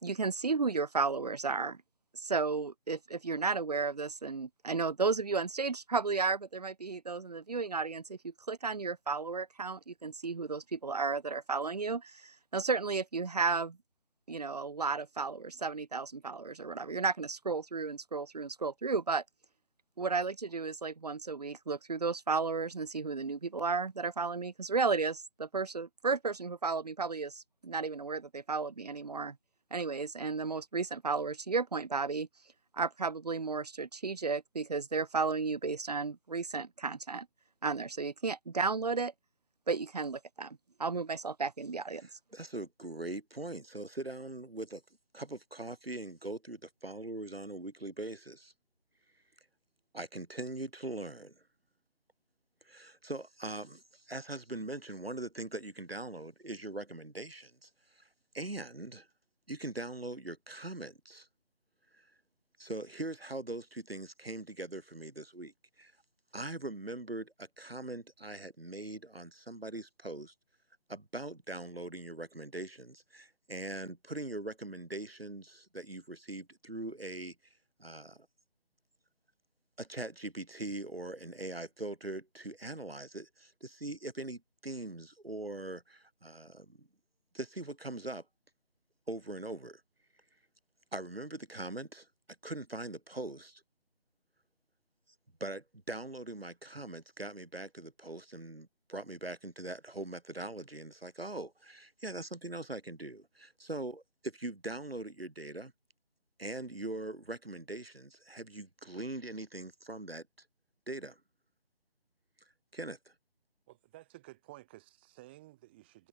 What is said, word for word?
you can see who your followers are. So if, if you're not aware of this, and I know those of you on stage probably are, but there might be those in the viewing audience, if you click on your follower count, you can see who those people are that are following you. Now, certainly if you have, you know, a lot of followers, seventy thousand followers or whatever, you're not going to scroll through and scroll through and scroll through. But what I like to do is like once a week, look through those followers and see who the new people are that are following me. Because the reality is the person, first person who followed me probably is not even aware that they followed me anymore. Anyways, and the most recent followers, to your point, Bobby, are probably more strategic because they're following you based on recent content on there. So you can't download it, but you can look at them. I'll move myself back into the audience. That's a great point. So sit down with a cup of coffee and go through the followers on a weekly basis. I continue to learn. So um, as has been mentioned, one of the things that you can download is your recommendations. And you can download your comments. So here's how those two things came together for me this week. I remembered a comment I had made on somebody's post about downloading your recommendations and putting your recommendations that you've received through a uh, a Chat G P T or an A I filter to analyze it to see if any themes or um, to see what comes up over and over. I remember the comment. I couldn't find the post, but downloading my comments got me back to the post and brought me back into that whole methodology. And it's like, oh, yeah, that's something else I can do. So if you've downloaded your data and your recommendations, have you gleaned anything from that data? Kenneth. Well, that's a good point, because saying that you should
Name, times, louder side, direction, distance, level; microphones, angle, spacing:
voice 1, 0.0-1.8 2.1-13.8 14.3-19.2 20.0-29.4 29.7-32.3 32.8-37.3 37.6-39.1 39.7-42.1, right 4 dB, 45° right, 1.8 m, -33 dB
voice 2, 42.0-44.8 45.1-48.5 49.9-51.4 52.6-58.1 58.3-59.1 59.5-61.3 61.9-62.1 62.6-65.9 66.3-70.3 70.9-77.4 77.8-78.3 79.8-86.9 87.3-88.3 89.1-89.8 90.9-92.1 92.4-93.6 95.4-105.7 106.4-110.2 110.9-111.2 112.7-113.1, right 2 dB, 85° right, 2.1 m, -41 dB
voice 3, 113.7-116.1, right 17 dB, 10° right, 2.2 m, -54 dB
figure-of-eight pair, 155°, 29 cm